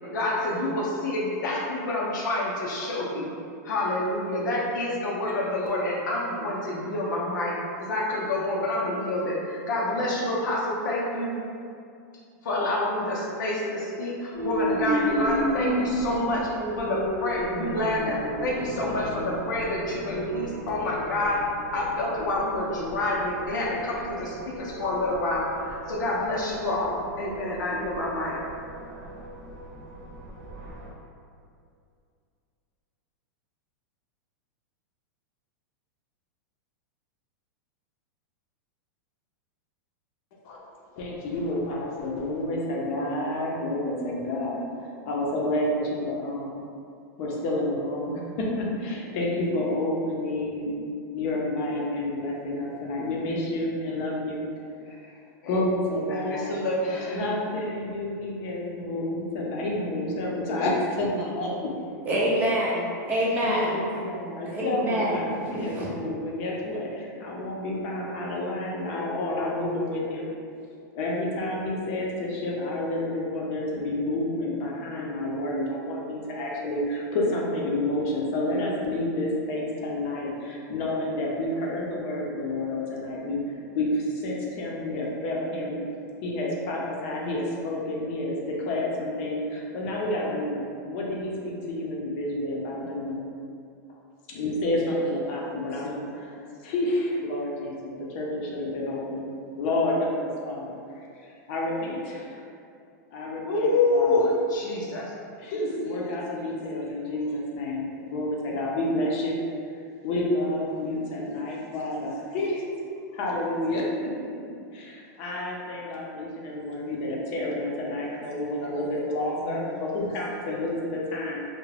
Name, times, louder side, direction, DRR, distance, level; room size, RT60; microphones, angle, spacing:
voice 1, 0.1-3.3 3.6-7.5 7.9-11.3 12.4-16.4 16.8-21.4 21.7-28.4 55.4-55.6 56.1-57.4 103.4-105.0, left 2 dB, 90° left, -4 dB, 0.5 m, -27 dB
sound 1, 14.3-30.9, right 1 dB, 60° right, 0.7 m, -34 dB
voice 2, 41.0-46.6 47.2-50.8 51.1-54.4 54.9-55.2 55.5-61.7 63.1-70.3 70.9-85.8 86.2-93.2 94.3-99.3 99.5-100.8 101.2-102.4 103.1-104.2 105.4-109.4 110.0-112.7 113.1-114.1 114.7-121.4, left 1 dB, 45° left, -3 dB, 0.5 m, -29 dB
voice 3, 62.1-63.8 64.5-65.1 65.4-65.9, equal, 20° right, -5 dB, 0.3 m, -26 dB
2.4 x 2.1 x 3.2 m, 2.4 s
supercardioid pair, 155°, 10 cm